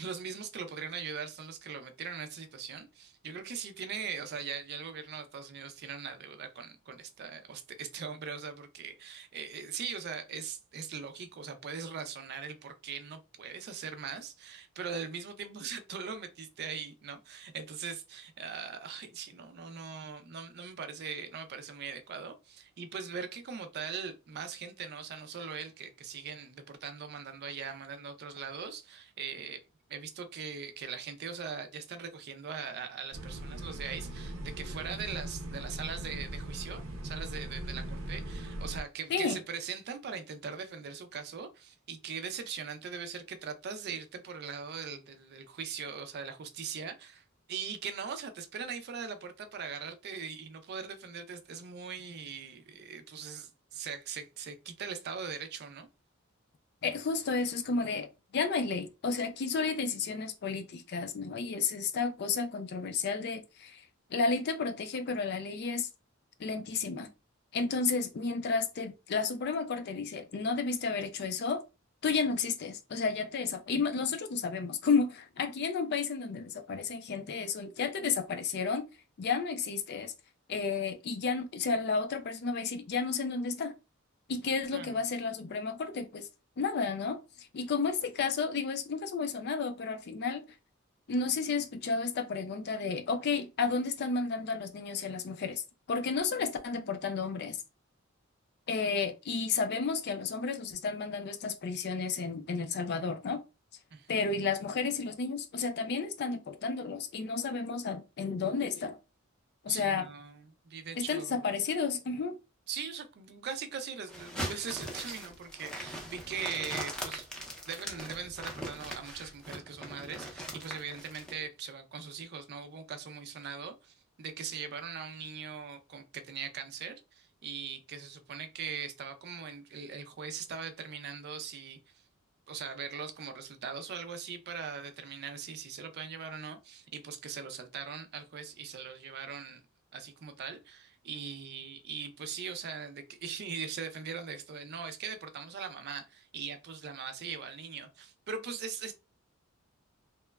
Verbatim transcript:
los mismos que lo podrían ayudar son los que lo metieron en esta situación. Yo creo que sí tiene, o sea, ya, ya el gobierno de Estados Unidos tiene una deuda con, con esta, este, este hombre, o sea, porque eh, eh, sí, o sea, es, es lógico, o sea, puedes razonar el por qué no puedes hacer más, pero al mismo tiempo, o sea, tú lo metiste ahí, ¿no? Entonces, ah, ay, sí, no, no, no, no, no me parece, no me parece muy adecuado. Y pues ver que como tal, más gente, ¿no? O sea, no solo él, que, que siguen deportando, mandando allá, mandando a otros lados. eh, He visto que, que la gente, o sea, ya están recogiendo a, a- a las personas, los de ICE, de que fuera de las, de las salas de, de juicio, salas de, de- de la corte, o sea, que, que se Sí, presentan para intentar defender su caso, y qué decepcionante debe ser que tratas de irte por el lado del, del- del juicio, o sea, de la justicia, y que no, o sea, te esperan ahí fuera de la puerta para agarrarte y no poder defenderte, es, es muy, eh, pues es- se, se, se quita el Estado de Derecho, ¿no? eh, justo eso es como de, ya no hay ley, o sea, aquí solo hay decisiones políticas, ¿no? Y es esta cosa controversial de la ley te protege, pero la ley es lentísima. Entonces, mientras te, la Suprema Corte dice, no debiste haber hecho eso, tú ya no existes. O sea, ya te desaparecen. Y ma- nosotros lo sabemos, como aquí en un país en donde desaparecen gente, eso ya te desaparecieron, ya no existes, eh, y ya, no- o sea, la otra persona va a decir, ya no sé en dónde está. ¿Y qué es lo que va a Claro. hacer la Suprema Corte? Pues nada, ¿no? Y como este caso, digo, es un caso muy sonado, pero al final no sé si has escuchado esta pregunta de, ok, ¿a dónde están mandando a los niños y a las mujeres? Porque no solo están deportando hombres, eh, y sabemos que a los hombres los están mandando a estas prisiones en, en El Salvador, ¿no? Ujú. Pero ¿y las mujeres y los niños? O sea, también están deportándolos y no sabemos a- en dónde están. O Sí, sea, no. Y de están hecho. desaparecidos. Ujú. Sí, o sea, casi casi les, a veces el término, porque vi que pues deben, deben estar aportando a muchas mujeres que son madres, y pues evidentemente se va con sus hijos, ¿no? Hubo un caso muy sonado de que se llevaron a un niño con, que tenía cáncer, y que se supone que estaba como en, el, el juez estaba determinando si, o sea, verlos como resultados o algo así para determinar si, si se lo pueden llevar o no, y pues que se lo saltaron al juez y se los llevaron así como tal. Y, y pues sí, o sea, de que, y se defendieron de esto de no, es que deportamos a la mamá y ya pues la mamá se llevó al niño. Pero pues es, es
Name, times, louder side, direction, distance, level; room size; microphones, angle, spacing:
voice 1, 0.0-29.6 29.9-55.9 73.7-73.8 84.7-85.0 103.9-104.2 109.7-111.4 112.7-117.3 117.7-131.8 132.5-139.6 139.9-148.9, right 6 dB, 50° right, 0.4 m, -41 dB
sound 1, 33.1-38.8, right 1 dB, 90° right, 0.7 m, -40 dB
voice 2, 56.8-63.8 64.1-65.9 66.4-67.1 67.5-71.6 72.0-78.8 79.2-80.1 80.5-83.7 84.3-86.3 86.6-90.4 91.1-95.6 95.9-97.6 98.7-103.4 104.1-109.0 109.6-110.1 110.9-112.4, left 4 dB, 55° left, 0.4 m, -32 dB
bag noise, 114.1-121.4, equal, 5° left, 0.5 m, -41 dB
2.9 x 2.1 x 2.3 m
head